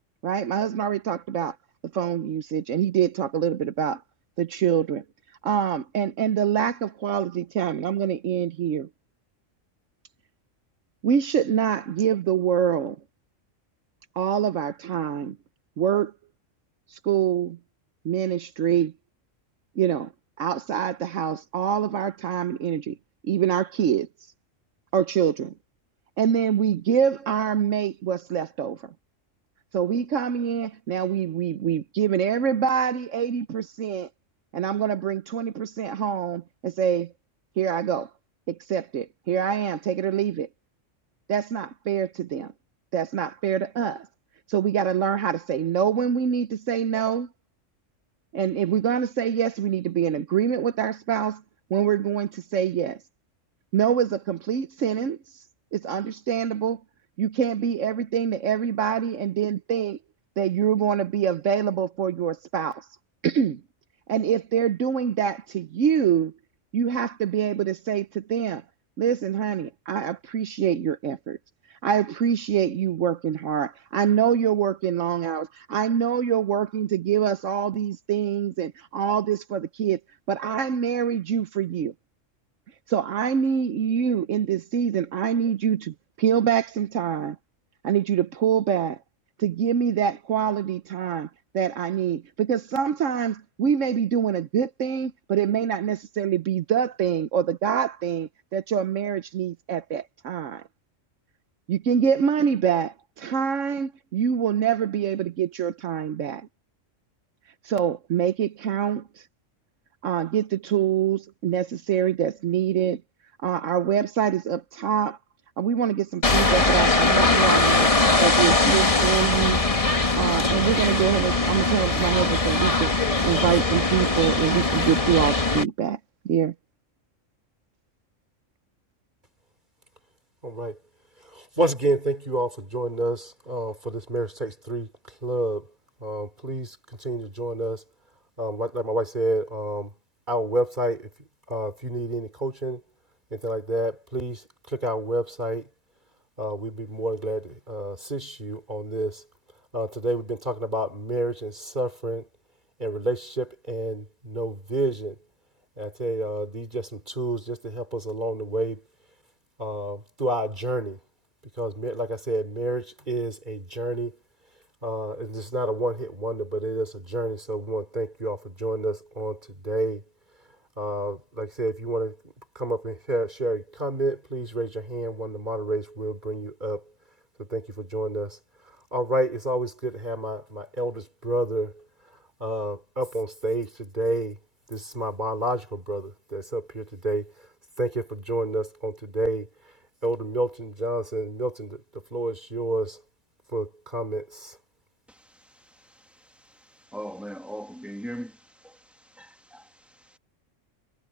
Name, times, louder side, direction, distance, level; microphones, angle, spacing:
voice 1, 0.2-1.6 1.9-4.0 4.4-5.0 5.4-8.9 11.0-13.0 14.2-15.4 15.8-16.1 17.0-17.6 18.0-18.9 19.8-20.1 20.4-23.0 23.2-24.1 24.9-25.5 26.2-28.9 29.7-34.1 34.5-37.1 37.6-38.1 38.5-40.5 41.3-42.5 42.9-44.1 44.5-47.3 48.3-51.4 51.7-53.0 53.7-55.2 55.7-56.8 57.2-60.0 60.4-62.8 63.2-63.6 64.1-66.3 66.7-68.6 69.0-71.4 71.8-80.0 80.3-81.9 82.9-87.4 87.8-89.0 89.4-91.3 91.5-100.6 101.7-106.5 107.6-109.0 110.0-113.0 113.4-115.2 115.6-117.9 118.2-119.6 120.1-122.9 123.2-126.0 126.2-126.5, right 9 dB, 75° right, 1.1 m, -25 dB
sound 1, 116.2-125.6, left 3 dB, 25° left, 1.5 m, -21 dB
voice 2, 130.4-130.8 131.2-135.7 136.0-137.8 138.4-139.9 140.3-141.1 141.5-142.8 143.3-145.7 146.4-149.2 149.7-152.3 152.8-155.2 155.8-158.8 159.6-161.0 161.6-164.2 164.8-170.0 170.8-172.2 172.5-176.8 177.4-178.4 178.9-181.8 182.4-184.4 184.7-187.3 187.8-189.5 190.0-193.0 193.5-194.6, right 1 dB, 35° right, 3.4 m, -29 dB
voice 3, 196.9-198.3 198.6-198.7 199.2-199.6, equal, ahead, 0.9 m, -37 dB
omnidirectional pair, 1.3 m